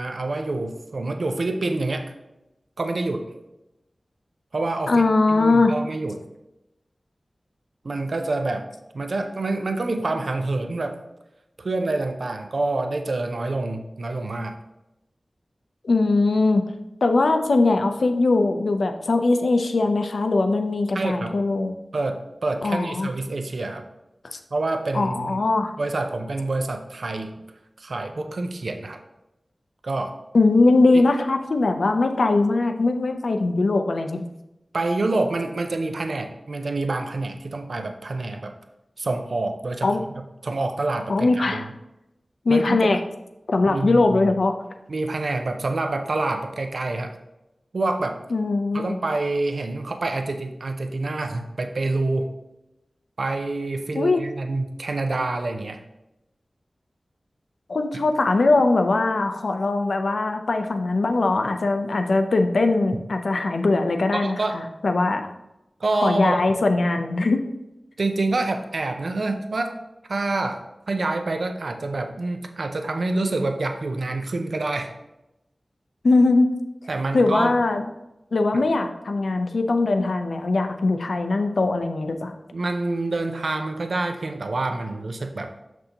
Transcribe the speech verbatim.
เอาว่าอยู่สมมติอยู่ฟิลิปปินส์อย่างเงี้ยก็ไม่ได้หยุด เพราะว่าออฟอ๋ฟิศที่นู่นก็อไม่หยุด มันก็จะแบบมันจะมันมันก็มีความห่างเหินแบบเพื่อนอะไรต่างๆ ก็ได้เจอน้อยลงน้อยลงมากอืมแต่ว่าส่วนใหญ่ออฟฟิศอยู่อยู่แบบเซาท์อีสเอเชียไหมคะหรือว่ามันมีกระจายใช่ครับทั่วโลกเปิดเปิดอ๋อแค่ในเซาท์อีสเอเชียครับเพราะว่าเป็นอ๋อบริษัทผมเป็นบริษัทไทยขายพวกเครื่องเขียนนะครับก็อืมยังดีนะคะที่แบบว่าไม่ไกลมากไม่ไม่ไปถึงยุโรปอะไรอย่างนี้ไปยุโรปมันมันจะมีแผนกมันจะมีบางแผนกที่ต้องไปแบบแผนกแบบส่งออกโดยเฉอ๋อพาะแบบส่งออกตลาดแบอ๋อบไกลมีแผๆโดมีแผนกยเฉพาะสำหรับมียุโรปโดยเฉพาะมีแผนกแบบสำหรับแบบตลาดแบบไกลๆครับพวกแบบอืเขาต้องไปมเห็นเขาไปอาร์เจนติอาร์เจนตินาไปเปรูไปฟินอุ้ยแลนด์แคนาดาอะไรเงี้ยคุณโชตาไม่ลองแบบว่าขอลองแบบว่าไปฝั่งนั้นบ้างเหรออาจจะอาจจะตื่นเต้นอาจจะหายเบื่อเลยก็ได้ก็ก็นะคะแบบว่าก็ขอย้ายส่วนงาน จริงๆก็แอบแอบนะเออว่าถ้าถ้าย้ายไปก็อาจจะแบบอืมอาจจะทำให้รู้สึกแบบอยากอยู่นานขึ้นก็ได้แต่มันก็ หรือว่าหรือว่าไม่อยากทำงานที่ต้องเดินทางแล้วอยากอยู่ไทยนั่งโต๊ะอะไรอย่างนี้หรือเปล่ามันเดินทางมันก็ได้เพียงแต่ว่ามันรู้สึกแบบ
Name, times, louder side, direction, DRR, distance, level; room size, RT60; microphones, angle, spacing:
voice 1, 0.0-2.1 2.8-3.3 4.5-6.2 7.8-8.7 8.9-11.0 11.6-14.6 20.9-21.4 21.9-23.8 24.5-25.4 25.8-27.4 27.8-29.0 29.8-30.1 30.9-31.0 34.7-38.5 39.0-39.9 40.4-41.7 42.5-42.8 43.7-44.3 44.9-47.1 47.7-48.2 48.7-52.3 53.2-55.8 64.1-64.6 65.8-66.4 68.0-69.8 70.1-74.9 76.9-77.5 82.5-85.5, right 2 dB, 75° right, 6 dB, 0.6 m, -27 dB
voice 2, 4.9-5.7 15.8-16.6 17.0-21.7 22.6-23.1 24.2-24.4 24.9-25.7 30.3-34.2 39.8-40.0 41.1-41.7 42.4-43.0 43.5-44.6 48.3-49.0 53.9-54.2 57.7-65.3 66.0-67.4 76.0-76.5 77.1-77.8 78.3-82.3, left 3 dB, 80° left, 6 dB, 0.6 m, -21 dB
6.6 x 6.0 x 2.9 m, 0.92 s
wide cardioid pair, 65°, 0 cm